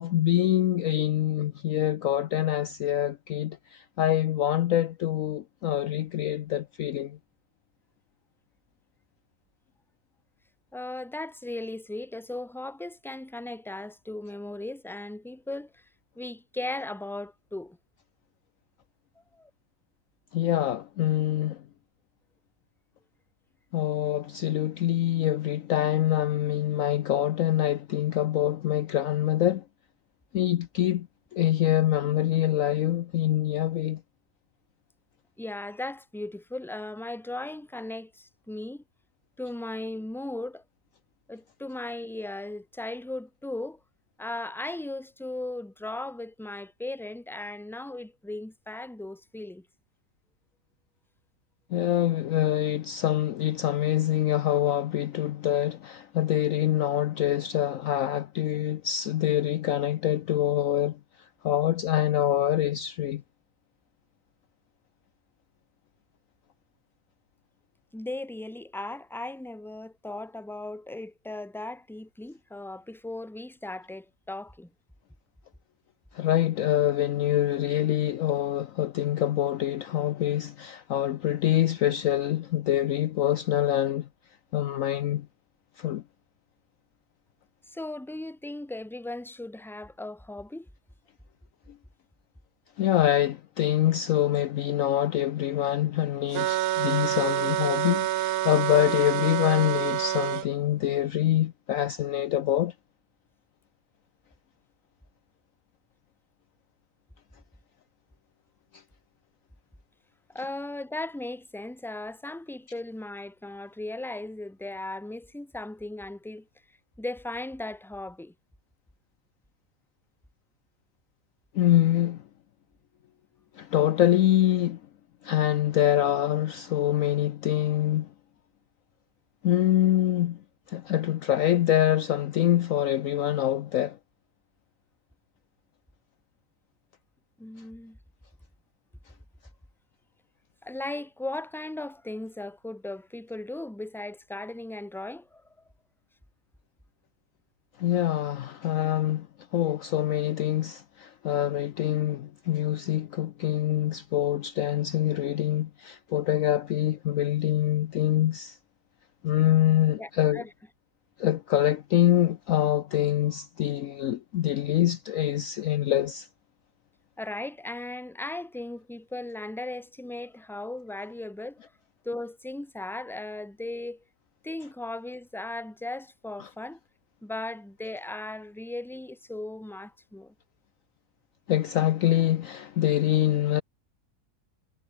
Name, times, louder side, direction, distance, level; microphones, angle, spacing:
voice 1, 0.0-7.2 20.3-21.6 23.7-29.6 30.3-31.1 31.3-34.0 51.7-63.2 76.1-84.1 84.5-85.3 85.8-86.0 92.8-102.7 108.7-108.8 121.5-122.2 123.5-124.8 125.2-128.1 129.4-134.0 147.8-149.3 149.5-158.6 159.2-160.4 161.2-166.3 181.5-183.6, left 12 dB, 65° left, 0.9 m, -25 dB
voice 2, 10.7-15.8 16.1-17.8 19.3-19.5 35.4-38.8 39.4-40.6 41.3-43.8 44.2-49.6 67.9-74.7 87.7-90.7 110.3-116.5 117.0-118.3 137.4-138.0 140.6-145.5 160.0-160.5 167.2-171.7 172.0-174.0 174.4-176.8 177.2-180.3, left 2 dB, ahead, 1.5 m, -37 dB
sound 1, 96.3-100.5, right 14 dB, 70° right, 1.0 m, -27 dB
omnidirectional pair, 1.7 m